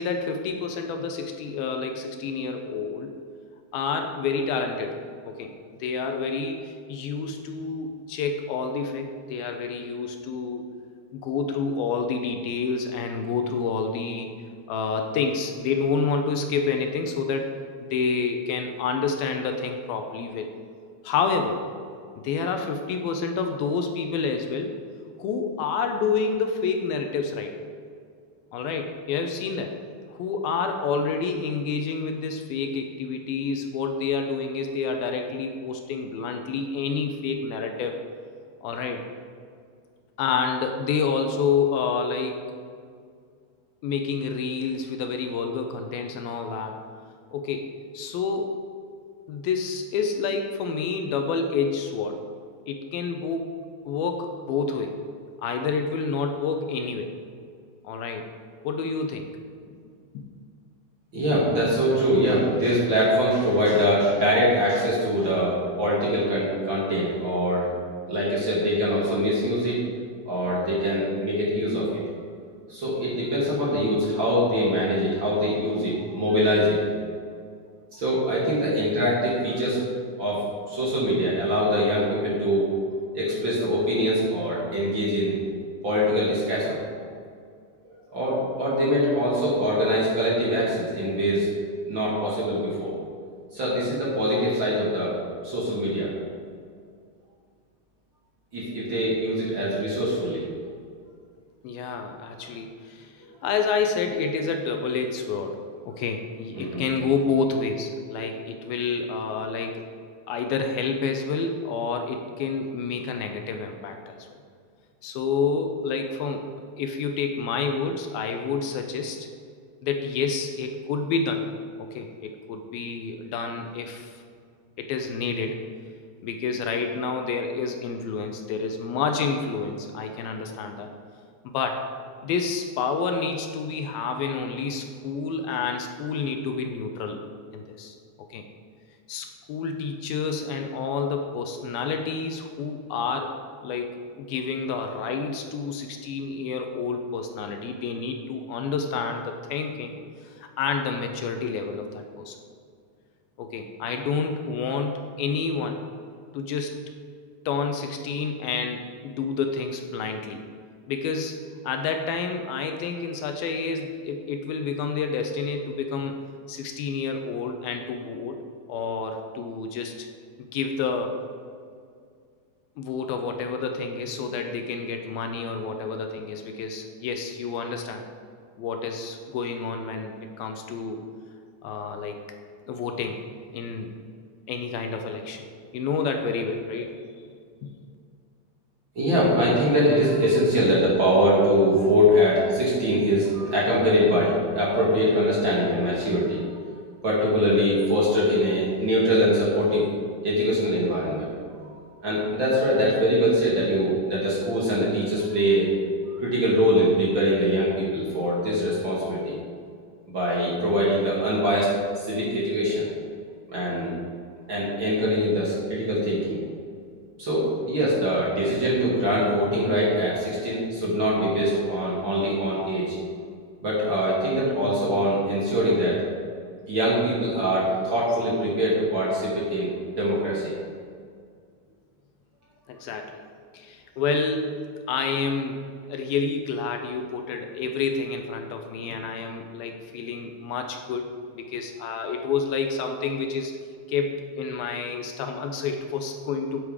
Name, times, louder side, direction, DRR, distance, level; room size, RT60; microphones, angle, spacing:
voice 1, 0.0-3.1 3.7-5.0 5.3-5.5 5.8-10.6 11.1-14.3 14.7-17.5 17.9-20.5 21.0-21.6 22.2-24.7 25.2-27.6 28.5-29.7 30.1-37.9 38.6-39.0 40.2-42.4 43.8-46.8 47.3-48.6 49.3-52.3 52.7-53.5 53.9-55.0 55.4-57.1 57.8-58.3 58.6-59.3 60.1-60.3 101.6-103.1 103.4-109.8 110.3-114.4 115.0-116.5 116.8-119.3 119.8-121.5 121.8-124.1 124.8-125.6 126.2-130.9 131.4-131.8 132.2-137.2 137.5-138.0 138.3-138.4 139.1-143.3 143.6-150.0 150.3-152.4 153.4-155.8 156.3-156.8 157.5-160.4 160.9-161.4 161.6-166.2 166.5-168.4 168.7-170.1 170.4-171.2 172.8-178.1 178.6-181.0 181.6-182.2 182.7-183.2 183.5-183.9 184.5-185.5 185.7-186.9 187.6-187.7 232.7-233.2 233.5-241.1 241.3-243.5 243.9-246.6, left 5 dB, 80° left, 5 dB, 2.5 m, -29 dB
voice 2, 61.1-67.7 68.1-69.8 70.3-71.9 72.7-76.8 77.9-79.8 80.2-80.4 80.7-82.7 83.1-85.4 85.8-86.8 88.1-91.5 91.9-92.9 93.5-95.2 95.4-96.1 98.5-100.7 103.2-103.3 106.5-106.8 189.0-196.5 197.0-199.8 200.2-201.3 202.0-205.7 206.2-209.3 210.1-211.7 211.9-212.9 213.5-213.9 214.5-216.4 217.2-223.0 223.6-226.0 226.7-229.7 230.0-230.5, equal, 40° right, -6 dB, 2.2 m, -23 dB
9.8 x 8.0 x 5.0 m, 2.1 s
omnidirectional pair, 4.4 m